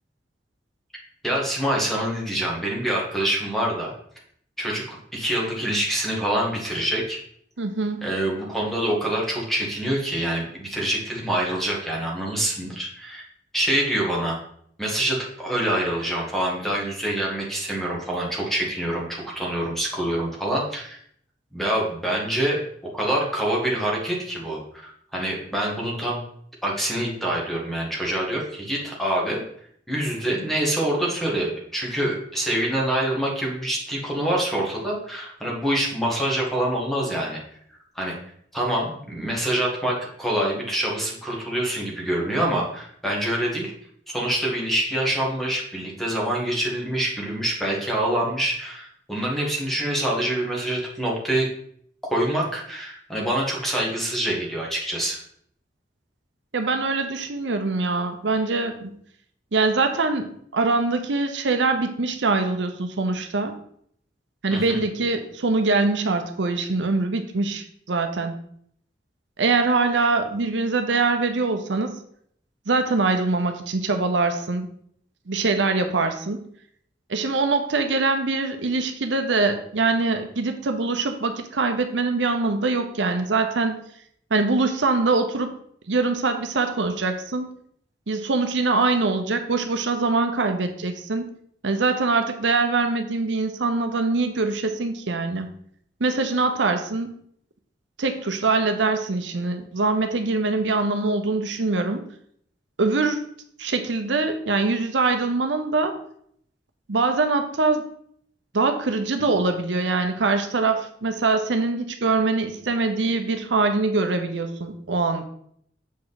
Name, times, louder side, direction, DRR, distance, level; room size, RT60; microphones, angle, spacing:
voice 1, 1.2-3.9 4.6-7.2 8.0-13.2 13.5-14.4 14.8-21.0 21.5-22.6 22.9-26.2 26.6-29.4 29.9-37.4 38.0-38.2 38.5-43.7 44.1-51.5 52.1-55.2 64.5-64.8, right 1 dB, ahead, -3 dB, 1.9 m, -26 dB
voice 2, 7.6-8.0 56.5-58.9 59.5-63.6 64.4-68.3 69.4-72.0 72.7-74.7 75.3-76.4 77.1-83.8 84.3-85.5 85.9-87.5 88.1-91.3 91.6-95.5 96.0-97.1 98.0-102.0 102.8-103.2 103.6-106.0 106.9-107.9 108.5-115.2, right 3 dB, 85° right, 6 dB, 0.8 m, -23 dB
7.2 x 5.0 x 4.1 m, 0.65 s
head